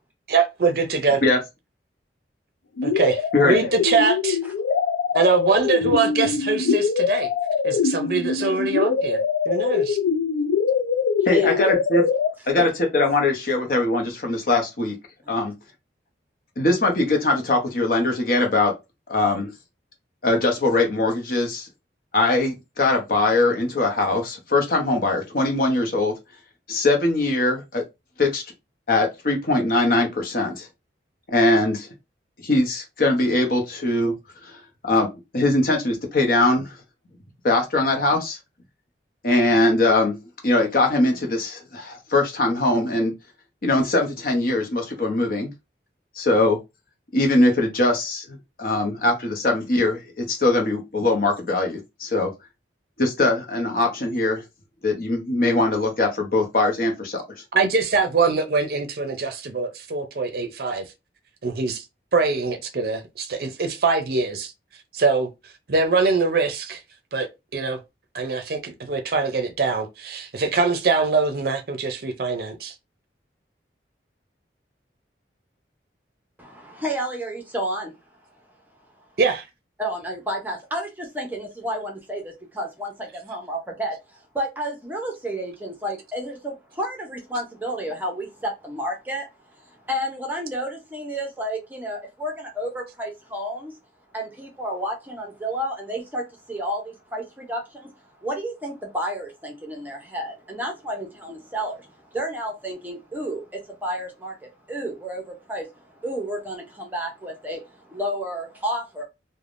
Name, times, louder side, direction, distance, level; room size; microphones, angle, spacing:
voice 1, 0.3-1.2 2.8-4.4 5.1-7.3 7.6-9.2 9.5-10.0 57.5-60.8 61.4-61.8 62.1-64.5 64.9-65.3 65.7-66.8 67.1-67.8 68.1-72.7 79.2-79.4, right 4 dB, 55° right, 0.5 m, -23 dB
sound 1, 2.8-12.3, left 6 dB, 85° left, 0.4 m, -23 dB
voice 2, 8.4-8.7 11.3-11.7 15.3-15.4 76.4-77.9 79.8-89.3 89.5-93.8 94.1-109.0, equal, 10° right, 0.6 m, -31 dB
voice 3, 11.3-12.0 12.5-14.9 15.3-15.5 16.6-18.7 19.1-19.5 20.2-21.7 22.1-26.1 26.7-27.8 28.2-28.4 28.9-30.7 31.3-31.9 32.4-34.1 34.4-36.8 37.4-38.4 39.2-40.2 40.4-43.1 43.6-45.5 46.2-46.6 47.1-52.3 53.0-54.4 54.8-57.2, left 2 dB, 50° left, 0.7 m, -21 dB
3.3 x 2.1 x 2.5 m
head